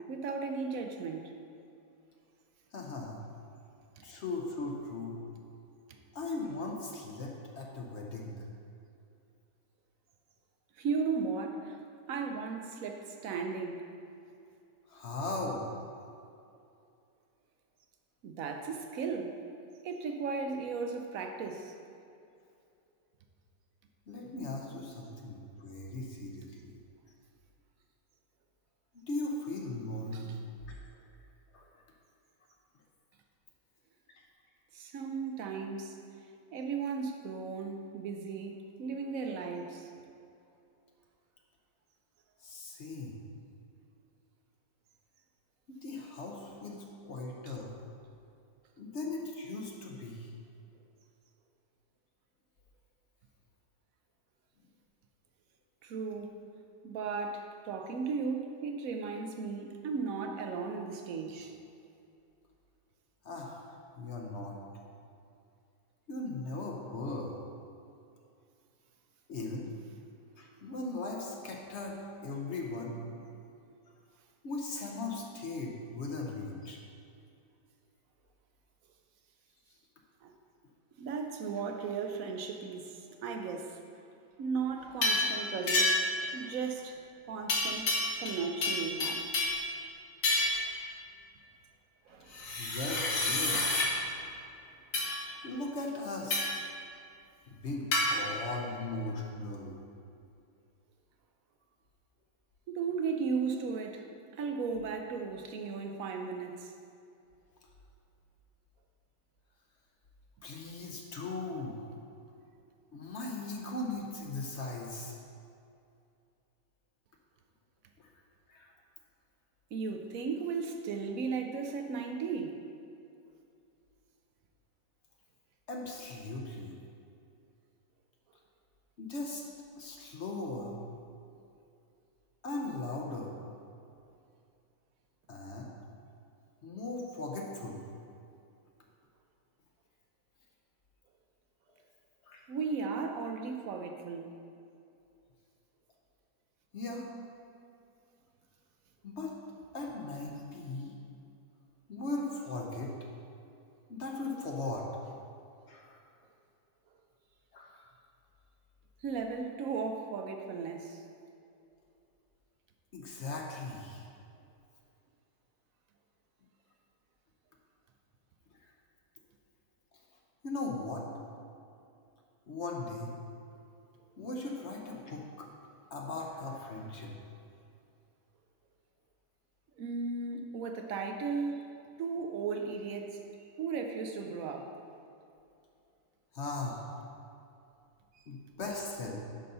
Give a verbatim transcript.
without any judgment. Ah, true, true, true. I once slept at a wedding. You know what? I once slept standing. How? That's a skill. It requires years of practice. Let me ask you something very seriously. Do you feel lonely? Sometimes everyone's grown, busy, living their lives. Same. The house feels quieter than it used to be. True, but talking to you, it reminds me I'm not alone at this stage. Ah, you're not. You never were. Even when life scattered everyone, we somehow stayed within reach. That's what real friendship is, I guess. Not constant presence, just constant connection we have. Yes, yes. Look at us, being all emotional. Don't get used to it. I'll go back to roasting you in five minutes. Please do. My ego needs exercise. You think we'll still be like this at ninety? Absolutely. Just slower and louder and more forgetful. We are already forgetful. Yeah, but at ninety, we'll forget that we forgot. Level two of forgetfulness. Exactly. You know what? One day, we should write a book about our friendship. Mm, with the title Two Old Idiots Who Refuse to Grow Up. Ah, bestseller.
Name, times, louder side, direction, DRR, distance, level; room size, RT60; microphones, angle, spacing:
voice 1, 0.1-1.3 4.0-4.1 10.8-11.8 12.1-13.8 18.2-19.4 19.8-21.7 30.1-30.4 34.7-36.0 36.5-39.9 47.5-47.6 55.8-56.3 56.8-61.5 80.2-80.3 81.0-83.8 84.4-87.0 87.3-87.9 88.2-89.2 92.1-92.4 95.0-95.4 102.7-104.1 104.3-106.7 119.7-122.5 142.5-144.3 159.0-161.0 179.8-181.7 182.0-183.2 183.5-184.7, right 5 dB, 65° right, 5 dB, 1.0 m, -36 dB
voice 2, 2.7-3.2 4.0-5.2 6.1-8.3 14.9-15.7 24.1-26.8 28.9-30.3 30.7-30.8 31.5-31.7 42.4-43.2 45.7-47.8 48.8-50.3 63.2-63.6 64.0-64.6 66.1-67.4 69.3-69.7 70.4-73.0 74.4-76.8 92.6-93.6 95.4-96.5 97.5-99.8 110.4-111.8 112.9-115.2 118.0-118.1 118.5-118.7 125.7-126.7 129.0-129.4 129.8-130.8 132.4-133.4 135.3-135.7 136.6-137.8 142.2-142.5 146.7-147.1 149.0-149.3 149.7-151.0 151.9-153.0 153.9-154.9 155.7-156.0 157.5-157.8 162.9-164.1 168.6-168.7 170.4-171.1 172.5-173.1 174.2-175.5 175.9-177.1 186.3-187.0 188.3-189.2, left 2 dB, 50° left, 0 dB, 1.0 m, -38 dB
sound 1, 85.0-85.3 85.7-86.2 87.5-88.4 88.6-89.6 90.2-90.6 92.3-93.9 94.9-95.1 96.3-96.6 97.9-98.1, left 2 dB, 70° left, 1.9 m, -29 dB
10.0 x 4.1 x 5.4 m, 2.5 s
omnidirectional pair, 1.7 m